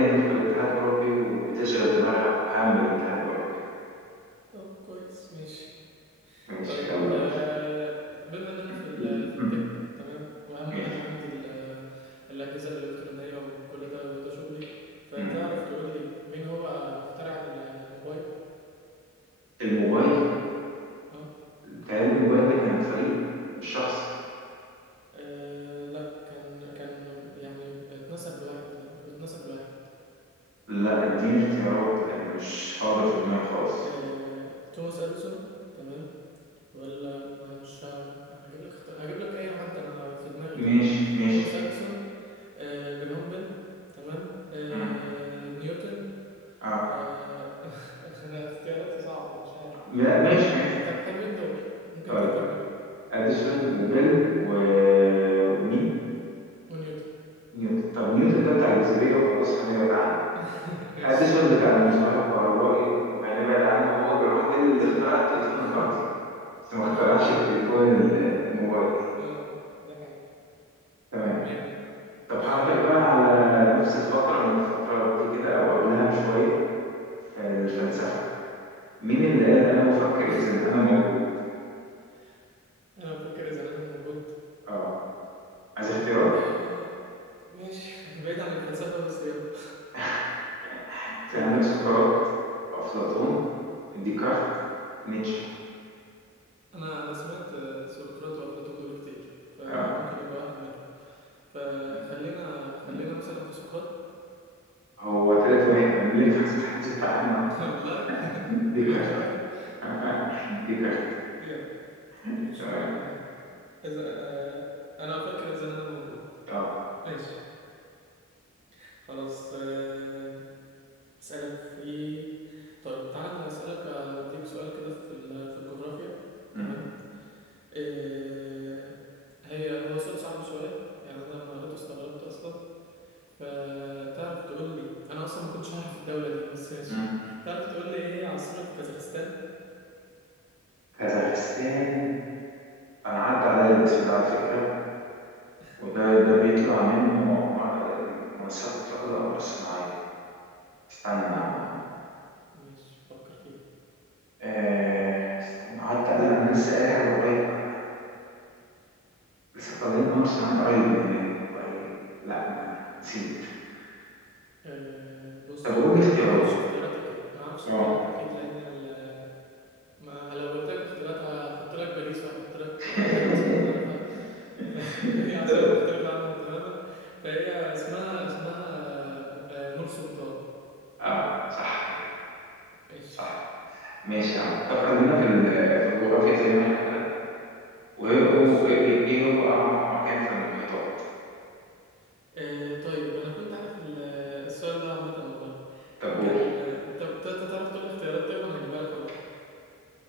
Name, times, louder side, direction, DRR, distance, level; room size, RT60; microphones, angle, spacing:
voice 1, 0.0-3.4 6.5-7.2 9.0-9.5 10.7-10.8 15.2-15.3 19.6-20.2 21.7-23.2 23.6-24.1 30.7-33.8 40.5-41.4 44.7-44.9 46.6-46.9 49.9-50.7 52.1-52.3 53.1-55.9 57.5-60.2 61.0-65.9 66.7-68.9 71.1-71.4 72.3-76.5 77.3-78.2 79.0-81.2 84.7-84.9 85.8-86.4 89.9-90.2 90.9-92.1 92.7-93.4 93.9-94.4 95.0-95.4 99.7-99.9 102.9-103.0 105.0-107.5 108.5-109.0 109.8-111.0 112.2-112.9 116.5-116.7 126.5-126.7 136.9-137.1 141.0-142.1 143.0-144.6 145.8-149.9 151.0-151.6 154.4-157.8 159.5-161.2 161.5-161.9 162.2-163.5 163.8-163.9 165.6-166.4 167.6-167.9 172.8-173.6 174.6-175.1 175.5-175.7 181.0-182.1 183.2-183.4 183.7-187.0 188.0-190.8 196.0-196.3, equal, 80° right, -9 dB, 1.3 m, -23 dB
voice 2, 4.5-5.7 6.3-9.6 10.0-14.7 15.1-18.3 21.1-21.3 25.1-29.7 32.8-33.0 33.8-35.4 35.7-36.1 36.7-40.8 41.3-42.0 42.3-43.5 43.9-46.1 46.8-49.8 50.2-50.4 50.8-51.6 51.9-52.6 56.7-57.0 60.3-61.3 61.9-62.0 64.5-65.1 65.6-66.0 66.9-67.4 69.2-70.2 71.4-71.7 72.4-72.6 77.6-78.2 80.3-80.6 82.2-82.4 83.0-84.2 86.3-86.9 87.5-89.8 91.3-91.9 96.7-99.3 99.6-101.3 101.5-103.9 107.5-108.5 108.8-109.8 111.2-111.7 112.4-113.2 113.8-114.7 115.0-116.2 117.0-117.4 118.7-120.4 121.2-126.1 126.6-126.9 127.7-128.9 129.4-132.6 133.4-139.4 145.6-145.8 151.2-151.9 152.5-153.6 164.6-165.7 166.2-169.3 170.0-180.4 182.9-183.4 188.3-188.6 192.3-196.0 196.2-199.1, equal, 30° right, -4 dB, 0.6 m, -36 dB
5.7 x 2.1 x 3.2 m, 2.4 s
head